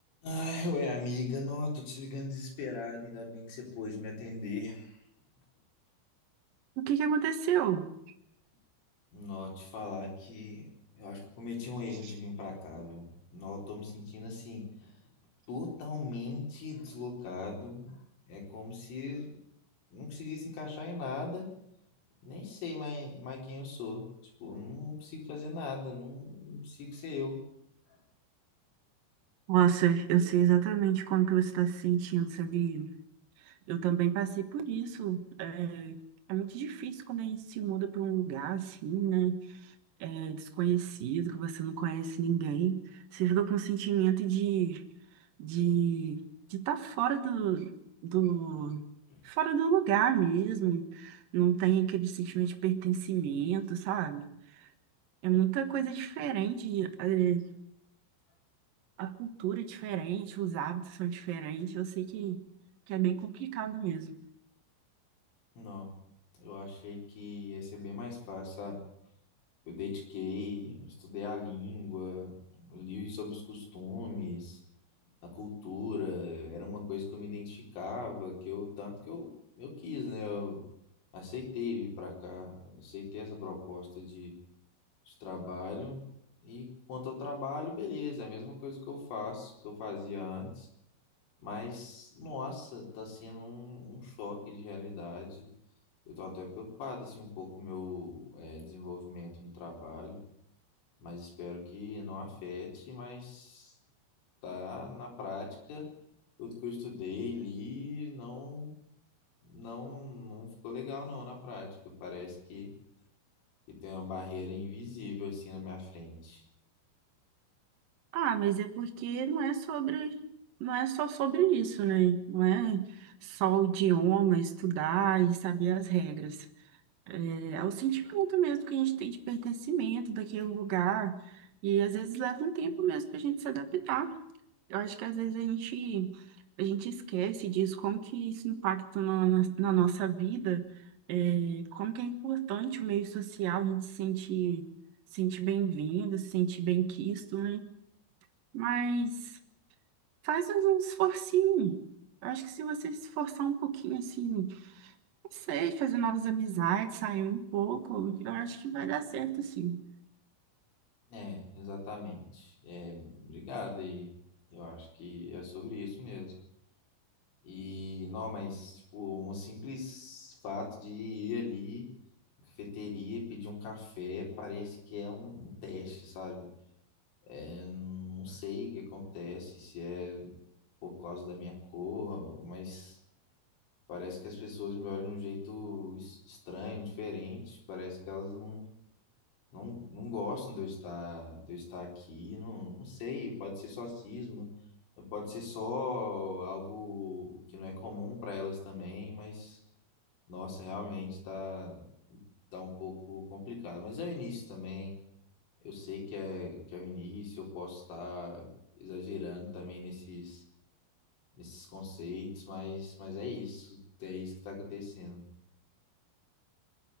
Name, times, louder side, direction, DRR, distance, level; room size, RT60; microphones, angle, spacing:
voice 1, 0.2-5.0 9.1-10.7 10.9-13.1 13.3-14.9 15.5-18.0 18.3-19.3 19.9-21.5 22.2-24.0 24.4-27.4 49.1-49.2 65.6-65.9 66.3-68.8 69.7-74.6 75.2-80.6 81.1-84.3 85.1-86.1 86.4-90.7 91.4-95.5 96.1-100.2 101.0-103.7 104.4-105.9 106.4-108.7 109.5-112.7 113.7-116.4 161.1-164.1 164.5-166.3 167.4-171.9 172.6-176.5 177.2-180.3 180.8-183.0 183.9-188.6 189.5-194.5 195.0-199.6 200.3-202.2 202.5-204.9 205.6-210.4 211.4-215.2, left 4 dB, 75° left, 0 dB, 6.7 m, -40 dB
voice 2, 6.8-7.9 29.5-32.9 33.5-36.0 36.3-39.4 40.0-42.8 43.1-44.8 45.4-46.2 46.5-47.7 48.0-48.8 49.2-54.3 55.2-57.5 59.0-62.4 62.9-64.1 118.1-120.2 120.6-126.4 127.1-134.1 134.7-136.2 136.6-140.6 141.1-144.7 145.1-147.7 148.5-149.3 150.2-151.8 152.2-154.9 155.3-159.8, right 10 dB, 65° right, 6 dB, 2.4 m, -30 dB
24.5 x 11.0 x 9.6 m, 0.77 s
omnidirectional pair, 5.7 m